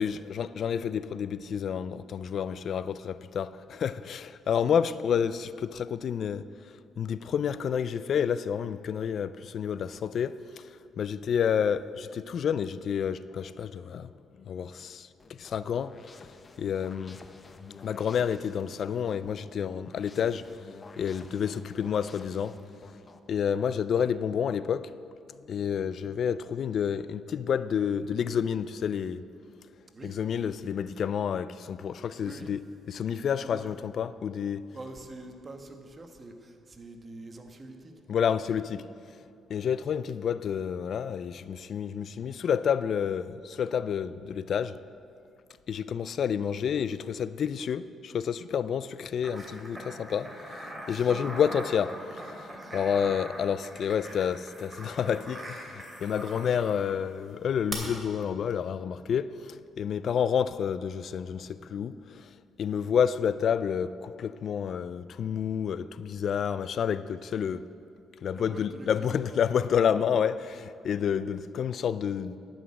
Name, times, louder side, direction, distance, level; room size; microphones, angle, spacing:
voice 1, 0.0-6.4 7.0-10.6 11.0-14.1 14.4-15.1 15.4-16.0 16.2-16.3 16.6-17.2 17.8-20.5 21.0-22.6 23.3-24.9 25.4-29.2 30.0-32.6 32.9-34.6 38.1-38.9 39.5-44.8 45.7-52.2 52.7-62.2 62.6-67.6 68.2-72.4, left 7 dB, 60° left, 0.4 m, -29 dB
sound 1, 15.2-23.2, left 4 dB, 30° left, 0.7 m, -51 dB
voice 2, 32.0-32.5 33.4-33.8 34.7-37.9 52.5-53.1 68.3-69.6, right 2 dB, 30° right, 1.2 m, -46 dB
sound 2, 49.2-56.9 57.7-57.8, right 1 dB, 15° right, 2.7 m, -41 dB
11.0 x 6.4 x 8.5 m
cardioid pair, 90°, 0 cm